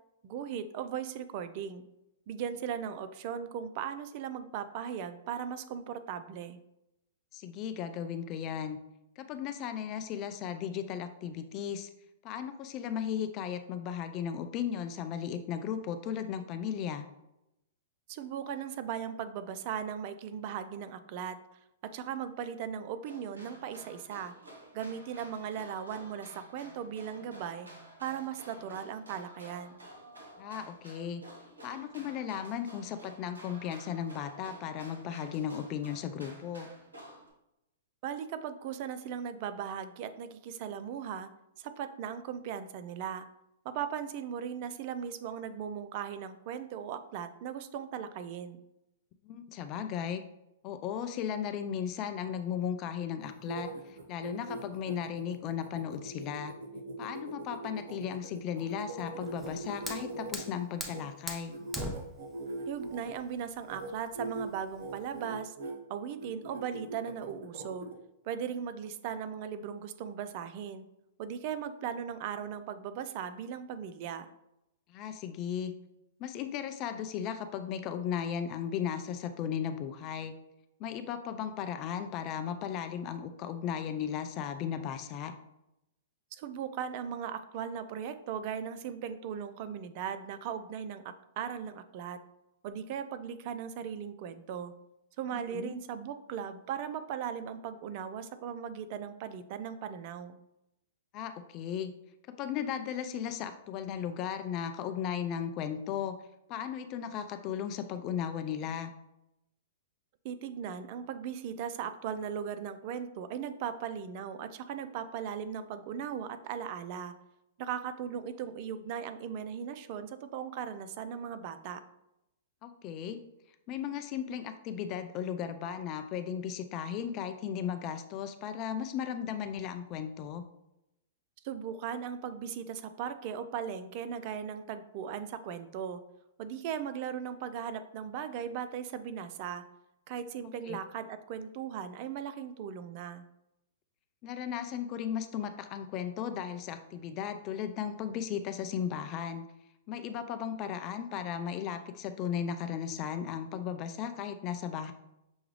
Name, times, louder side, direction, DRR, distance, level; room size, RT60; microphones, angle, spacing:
voice 1, 0.2-1.8 2.3-6.6 18.1-21.4 21.9-24.3 24.7-27.7 28.0-29.8 38.0-41.3 41.6-43.3 43.6-48.6 62.7-65.5 65.9-67.9 68.2-70.8 71.2-74.3 86.3-91.0 91.4-92.2 92.6-94.7 95.2-100.4 110.2-117.1 117.6-121.8 131.4-136.0 136.4-139.6 140.1-143.2, right 8 dB, 50° right, 11 dB, 0.4 m, -38 dB
voice 2, 7.3-8.8 9.2-11.9 12.2-17.1 30.4-31.2 31.6-36.7 49.2-50.2 50.6-56.5 57.0-61.6 74.9-75.7 76.2-80.3 80.8-85.3 95.3-95.7 101.1-101.9 102.4-106.1 106.5-108.9 122.6-123.2 123.7-130.4 140.7-140.8 144.2-149.4 149.9-154.9, left 8 dB, 40° left, 9 dB, 0.4 m, -36 dB
sound 1, 23.1-37.3, right 1 dB, 90° right, 1.2 m, -51 dB
sound 2, 53.2-61.0 61.5-63.2 63.6-64.4 64.8-65.7 66.2-67.9, right 2 dB, 75° right, 0.8 m, -41 dB
Fire, 59.2-65.2, equal, 5° right, 0.7 m, -43 dB
6.2 x 2.3 x 3.2 m, 0.86 s
hypercardioid pair, 115°, 0 cm